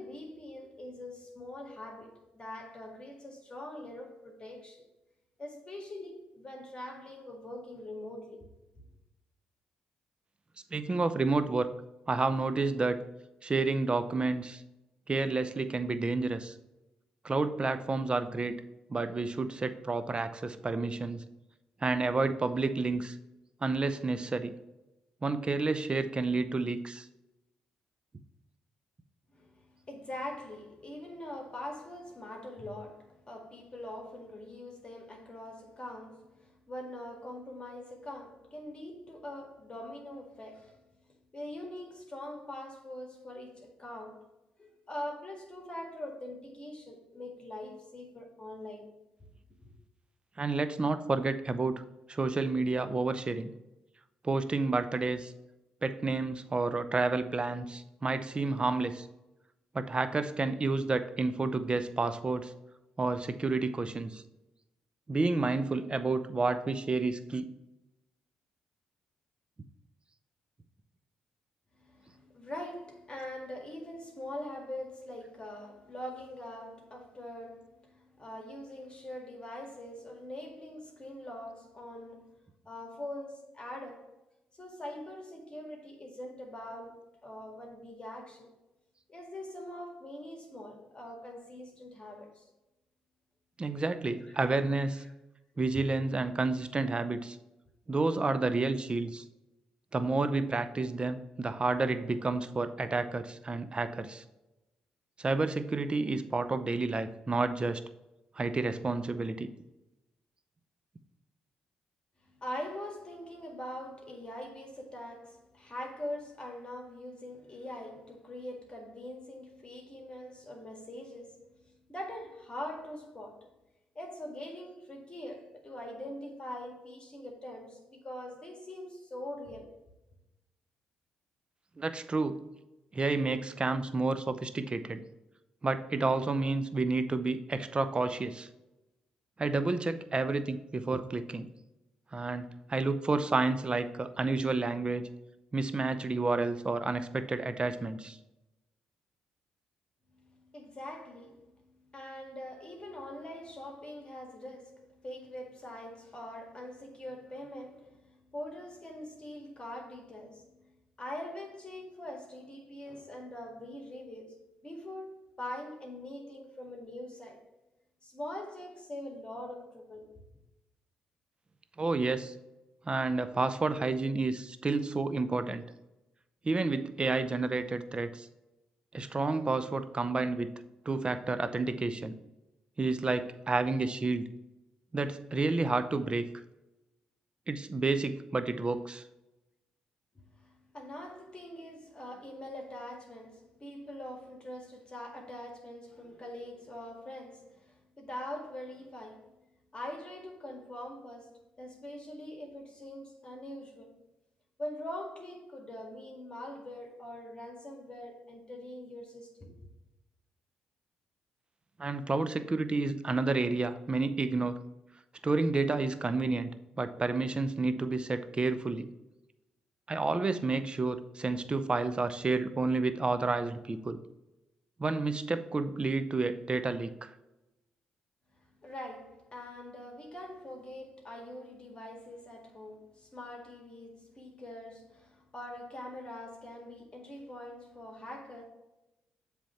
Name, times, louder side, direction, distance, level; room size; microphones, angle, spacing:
voice 1, 0.0-4.8 5.4-8.4 8.8-8.9 29.3-40.8 41.3-44.3 44.6-48.9 49.6-49.7 71.8-82.3 82.7-84.1 84.5-88.5 89.1-92.5 94.2-94.5 95.0-95.1 112.4-121.5 121.9-123.5 124.0-129.7 150.1-151.4 151.9-160.6 161.0-167.4 168.0-170.1 190.1-199.3 199.7-204.0 204.6-209.6 228.6-238.4, left 1 dB, 30° left, 1.8 m, -43 dB
voice 2, 10.7-11.7 12.1-13.0 13.4-14.6 15.1-16.5 17.2-18.6 18.9-21.2 21.8-23.2 23.6-24.5 25.2-27.1 50.4-51.8 52.1-53.5 54.2-55.3 55.8-59.1 59.7-62.5 63.0-64.2 65.1-67.5 93.6-95.0 95.6-97.4 97.9-99.2 99.9-104.2 105.2-107.8 108.4-109.5 131.8-132.3 132.9-135.0 135.6-138.5 139.4-141.5 142.1-145.1 145.5-148.2 171.8-172.3 172.9-175.6 176.4-178.3 178.9-180.5 180.9-182.2 182.8-184.3 184.9-186.3 187.5-189.0 211.8-214.6 215.2-216.5 216.8-218.9 219.9-224.0 224.8-227.1, right 3 dB, 30° right, 0.6 m, -30 dB
7.5 x 3.4 x 5.7 m
hypercardioid pair, 45°, 3 cm